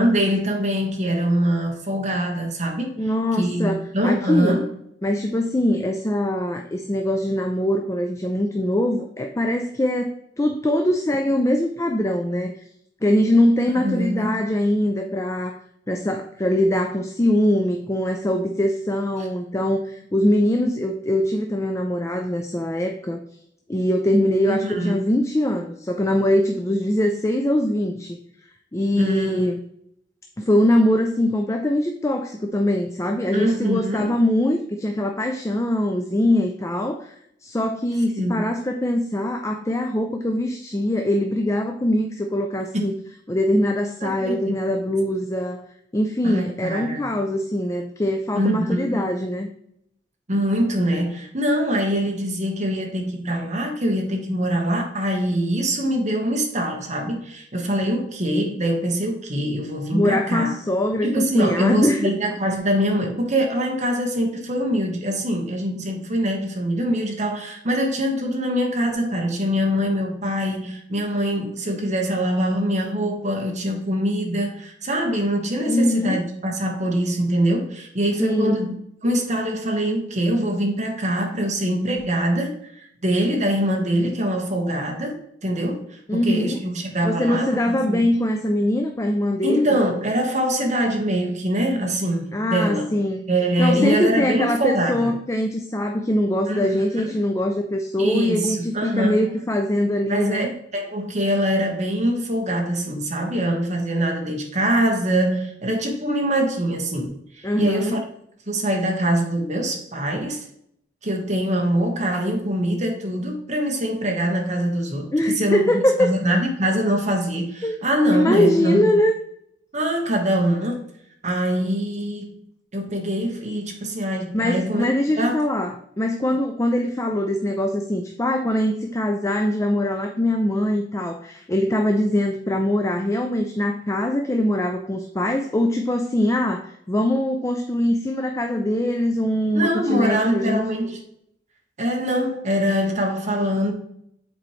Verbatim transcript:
dele também, que era uma folgada, sabe? Nossa, Que. aqui, Aham. mas tipo assim, essa, esse negócio de namoro quando a gente é muito novo, é, parece que é tu, todos seguem o mesmo padrão, né? Que a gente não tem Uhum. maturidade ainda para para lidar com ciúme, com essa obsessão. Então, os meninos, eu, eu tive também um namorado nessa época, e eu terminei, eu acho que eu tinha Uhum. vinte anos, só que eu namorei tipo dos dezesseis aos vinte. E Uhum. foi um namoro assim completamente tóxico também, sabe? A gente se gostava Uhum. muito, porque tinha aquela paixãozinha e tal. Só que se Sim. parasse pra pensar, até a roupa que eu vestia, ele brigava comigo se eu colocasse uma determinada saia, determinada blusa. Enfim, Ai, era um cara. caos assim, né? Porque falta Uhum. maturidade, né? Muito, né? Não, aí ele dizia que eu ia ter que ir para lá, que eu ia ter que morar lá. Aí isso me deu um estalo, sabe? Eu falei, o quê? Daí eu pensei, o quê? Eu vou vir para Morar com a cá. sogra, Tipo com o assim, ó, eu vou cunhado. sair da casa da minha mãe. Porque lá em casa sempre foi humilde. Assim, a gente sempre foi, né, de família humilde e tal. Mas eu tinha tudo na minha casa, cara. Eu tinha minha mãe, meu pai. Minha mãe, se eu quisesse, ela lavava minha roupa. Eu tinha comida, sabe? Não tinha Uhum, necessidade de passar por isso, entendeu? E aí foi sim. quando um estalo eu falei, o quê? Eu vou vir para cá para eu ser empregada dele, da irmã dele, que é uma folgada, entendeu? Porque Uhum. eu chegava Você não se lá, dava bem com essa menina, com a irmã dele? então, era falsidade meio que, né? Assim, Ah, dela. sim. Não, É, e ela sempre era tem bem aquela pessoa folgada. que a gente sabe que não gosta da gente, a gente não gosta da pessoa e a Isso, gente fica meio aham. que fazendo ali, Mas né? é, é porque ela era bem folgada, assim, sabe? Ela não fazia nada dentro de casa, era tipo mimadinha, assim. E aí eu Aham. falei, vou sair da casa dos meus pais, que eu tenho amor, carinho, comida, é tudo, para me ser empregada na casa dos outros, que se eu não quisesse fazer nada em casa, eu não fazia. Ah, não, né? Imagina, Não. né? Ah, cada uma. Aí eu peguei e, tipo assim, aí, aí Mas, mas deixa eu te comecei falar. Mas quando, quando ele falou desse negócio assim, tipo, ah, quando a gente se casar, a gente vai morar lá com minha mãe e tal. Ele tava dizendo pra morar realmente na casa que ele morava com os pais? Ou tipo assim, ah, vamos construir em cima da casa deles um- uma Não, kitnet morar pra gente. literalmente. É, não, era, ele estava falando.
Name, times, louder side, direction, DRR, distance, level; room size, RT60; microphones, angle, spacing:
voice 1, 0.0-3.0 3.4-4.6 13.7-14.4 24.5-25.0 29.0-29.5 33.3-34.2 38.2-38.5 42.7-42.8 44.0-44.6 46.2-47.1 48.3-49.0 50.3-60.5 61.0-78.7 79.0-82.6 83.0-85.8 86.1-88.1 89.4-92.9 93.3-95.1 96.5-96.8 97.1-97.2 98.0-99.4 100.1-108.0 108.5-110.5 111.0-118.8 119.7-120.8 121.2-122.4 122.7-124.8 125.2-125.4 139.5-141.0 141.8-143.7, equal, 40° right, 1 dB, 1.3 m, -23 dB
voice 2, 3.0-4.6 5.0-12.5 13.0-15.6 15.9-23.2 23.7-28.2 28.7-29.6 30.4-37.1 37.4-43.0 43.3-45.6 45.9-49.5 59.9-62.1 75.7-76.2 78.2-78.6 86.1-86.6 87.0-89.8 92.3-93.3 93.6-100.5 107.4-108.0 115.1-116.1 117.6-117.8 118.1-119.1 124.3-140.6, left 1 dB, 15° left, 4 dB, 0.4 m, -22 dB
7.6 x 4.4 x 3.1 m, 0.73 s
head